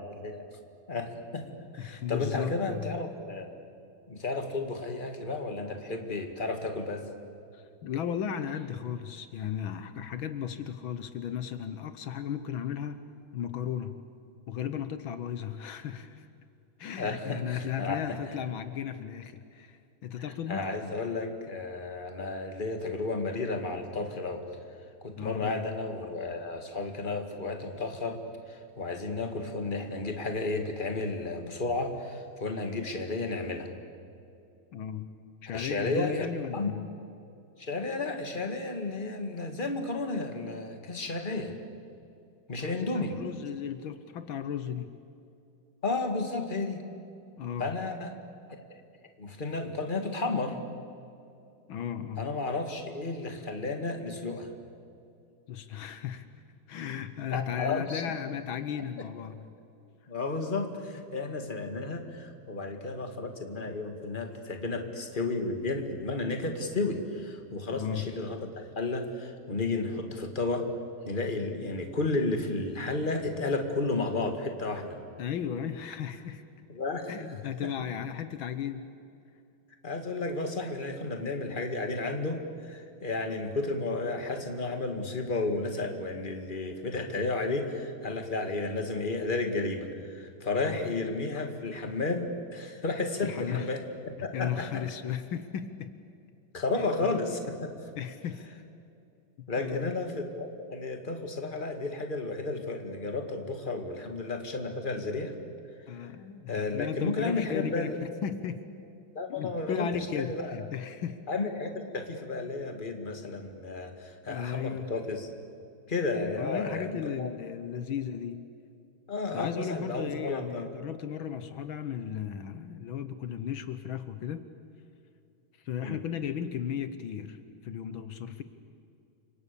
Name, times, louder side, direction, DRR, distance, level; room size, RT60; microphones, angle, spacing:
voice 1, 0.1-0.5 0.9-1.4 1.7-3.5 4.1-7.0 17.0-18.2 20.2-24.4 25.0-28.2 28.5-33.7 35.5-36.3 36.5-36.7 37.6-41.5 42.5-43.1 45.8-46.8 47.6-48.1 49.2-50.6 52.2-54.5 57.3-58.0 60.1-70.7 71.0-75.0 76.7-77.1 77.6-77.7 79.8-93.8 94.2-94.8 96.5-97.7 99.5-105.3 106.0-106.1 106.5-108.0 109.1-110.6 111.3-115.3 115.9-117.3 117.7-117.8 119.1-120.7 125.8-126.0, left 3 dB, 25° left, 5 dB, 2.3 m, -32 dB
voice 2, 1.8-3.0 7.5-13.0 13.3-14.1 14.5-16.3 16.8-20.7 25.2-25.7 34.7-35.2 35.4-36.9 42.6-45.0 47.4-47.7 51.7-52.3 55.5-56.3 56.7-59.6 67.7-68.1 75.2-76.4 77.1-78.9 90.6-90.9 91.8-91.9 93.2-93.7 94.3-95.9 98.0-98.5 99.6-99.9 105.9-108.6 109.3-111.2 114.3-114.9 116.3-118.5 119.3-124.5 125.6-128.4, left 9 dB, 75° left, 11 dB, 1.8 m, -35 dB
30.0 x 26.0 x 7.0 m, 2.6 s
omnidirectional pair, 2.2 m